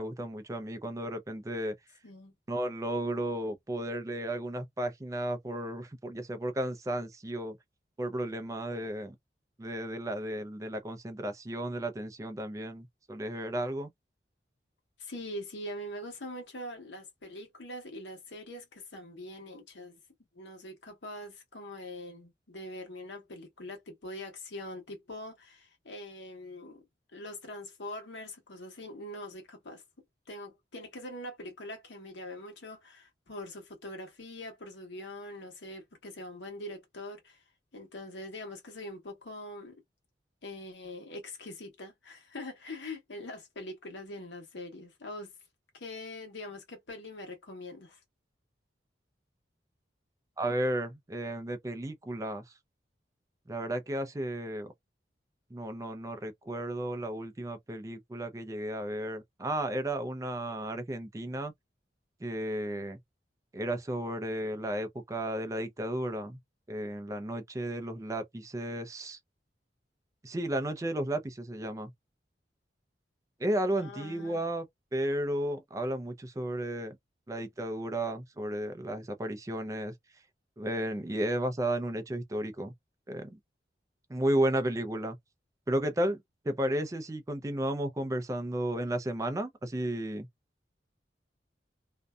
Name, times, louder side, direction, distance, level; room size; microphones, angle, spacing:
voice 1, 0.0-1.7 2.5-7.6 8.0-9.1 9.6-13.9 50.4-52.4 53.5-54.7 55.5-61.5 62.2-63.0 63.5-66.4 66.7-69.2 70.2-71.9 73.4-74.6 74.9-77.0 77.3-79.9 80.6-82.7 83.1-83.4 84.1-85.2 85.7-90.3, right 1 dB, 20° right, 0.4 m, -33 dB
voice 2, 2.0-2.3 15.0-20.0 20.3-26.8 27.1-29.8 30.3-37.4 37.7-39.8 40.4-45.3 45.7-48.0 73.7-74.4, left 1 dB, 80° left, 1.0 m, -43 dB
2.6 x 2.1 x 2.2 m
head